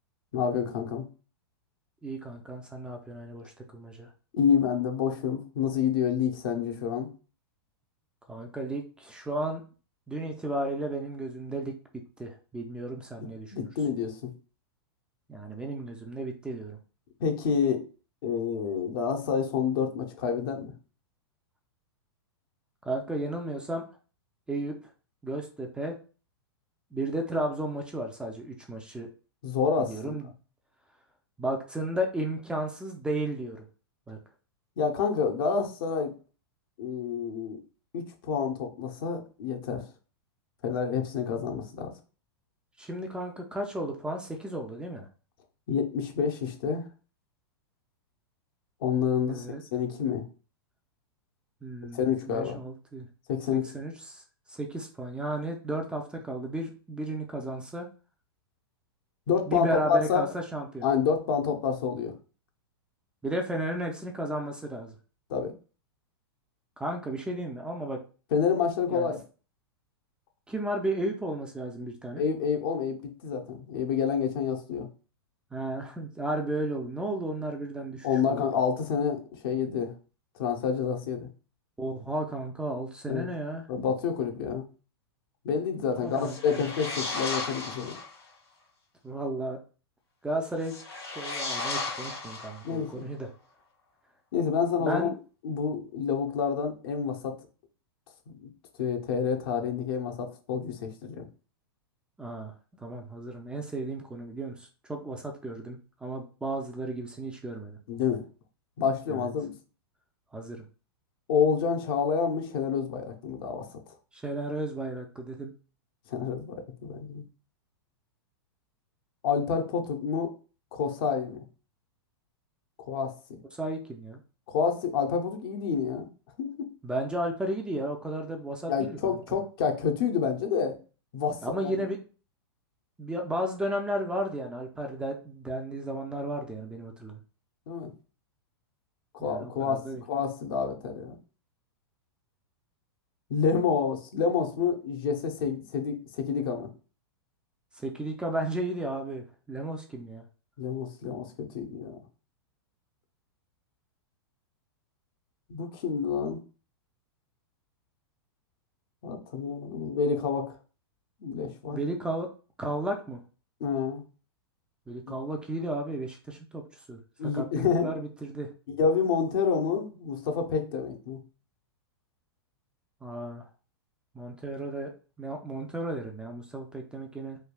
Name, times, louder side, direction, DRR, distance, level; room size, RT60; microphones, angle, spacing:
voice 1, 0.3-1.0 4.3-7.1 13.5-14.3 17.2-17.9 18.2-20.7 29.4-30.2 34.8-36.1 36.8-37.6 37.9-39.8 40.6-41.9 45.7-46.8 48.8-49.5 49.7-50.2 51.9-52.6 53.3-53.7 59.3-60.2 60.8-62.1 65.3-65.5 68.3-69.2 72.2-74.9 78.0-79.9 80.4-81.3 83.1-83.3 83.7-84.6 85.4-88.0 92.6-93.0 94.3-95.1 95.4-97.3 98.3-98.5 98.8-101.3 107.9-108.2 108.8-109.5 111.3-113.6 116.1-117.2 119.2-120.3 120.7-121.4 122.9-123.1 124.5-126.1 126.4-126.7 128.7-130.8 131.1-131.8 137.7-137.9 139.1-141.2 143.3-146.7 150.6-152.0 155.5-156.4 159.0-160.5 161.2-161.8 163.6-164.0 165.1-165.2 167.2-167.9 168.8-171.2, left 6 dB, 60° left, 3 dB, 0.7 m, -28 dB
voice 2, 2.0-4.1 8.3-9.6 10.1-13.7 15.3-16.8 22.9-23.8 24.5-24.9 25.2-25.9 26.9-29.1 29.8-30.3 31.4-33.6 34.1-34.2 42.8-45.1 49.3-49.6 51.6-53.1 53.7-54.2 54.5-57.9 59.5-60.9 63.2-65.0 66.8-68.0 68.9-69.1 70.5-72.2 75.5-78.4 81.8-83.6 86.0-86.6 89.0-89.6 90.2-90.8 91.0-93.3 94.8-95.1 102.2-102.5 102.8-107.8 109.1-109.3 110.3-110.7 114.1-115.5 123.5-124.2 126.8-129.4 131.4-132.0 133.0-137.2 139.2-140.0 147.8-150.2 161.7-162.3 162.6-163.2 164.9-167.0 167.3-168.5 173.0-173.4 174.1-174.9 175.2-177.4, right 1 dB, 5° right, 2 dB, 0.4 m, -34 dB
sound 1, 86.1-88.2 90.6-92.9, left 3 dB, 85° left, 1.2 m, -35 dB
3.3 x 2.3 x 2.2 m, 0.36 s
hypercardioid pair, 110°, 13 cm